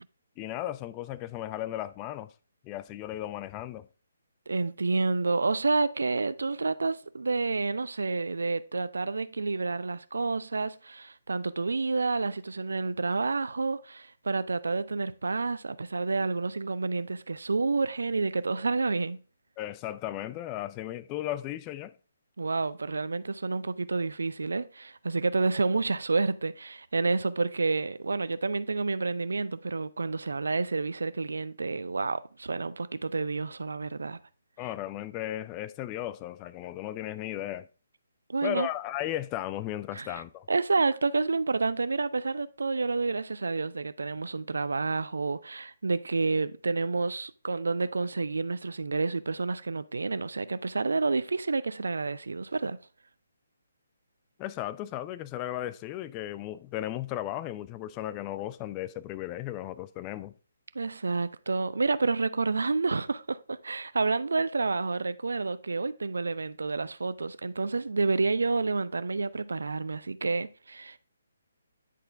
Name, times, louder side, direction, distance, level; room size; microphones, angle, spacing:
voice 1, 0.4-2.3 2.6-3.9 19.6-22.0 34.6-37.7 38.4-40.4 54.4-60.3, left 13 dB, 20° left, 0.3 m, -35 dB
voice 2, 4.5-19.2 22.4-34.2 38.3-38.7 39.9-40.2 40.5-52.8 60.7-71.0, right 3 dB, 65° right, 0.5 m, -29 dB
10.0 x 4.4 x 3.4 m
figure-of-eight pair, 140°, 0 cm